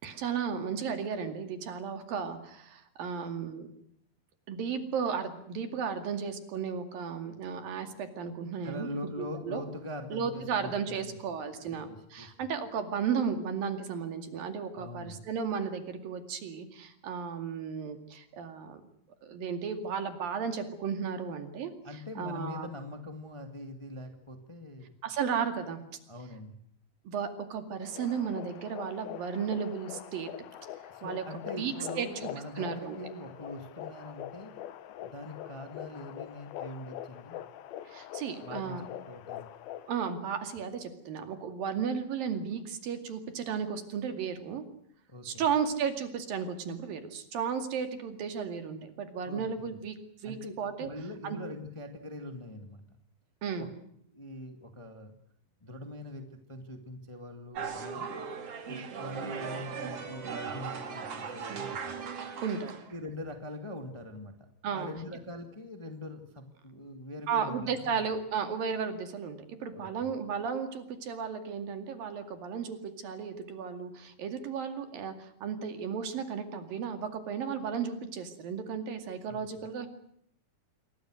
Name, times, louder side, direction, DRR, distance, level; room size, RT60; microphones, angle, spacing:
voice 1, 0.0-3.7 4.5-8.9 9.2-9.6 10.1-18.8 19.2-21.7 22.2-22.7 25.0-25.8 27.1-30.3 31.0-32.3 32.6-33.0 37.9-38.9 39.9-44.6 45.2-50.0 50.2-50.9 51.2-51.4 53.4-53.7 62.4-62.7 64.6-64.9 67.3-79.9, right 6 dB, 70° right, 7 dB, 4.0 m, -34 dB
voice 2, 8.6-12.5 14.7-15.3 21.8-24.9 26.1-26.6 30.9-34.6 35.0-37.4 38.4-39.5 45.1-45.4 49.2-49.8 50.2-50.5 50.8-52.8 53.6-53.7 54.1-55.2 55.6-58.2 58.7-62.0 62.9-68.0 69.7-70.1 79.3-79.4, left 1 dB, 10° left, 5 dB, 1.3 m, -43 dB
sound 1, 27.8-40.0, left 12 dB, 80° left, 2.9 m, -43 dB
sound 2, 57.5-62.9, right 6 dB, 45° right, 2.9 m, -38 dB
27.5 x 22.5 x 6.5 m, 0.69 s
omnidirectional pair, 4.4 m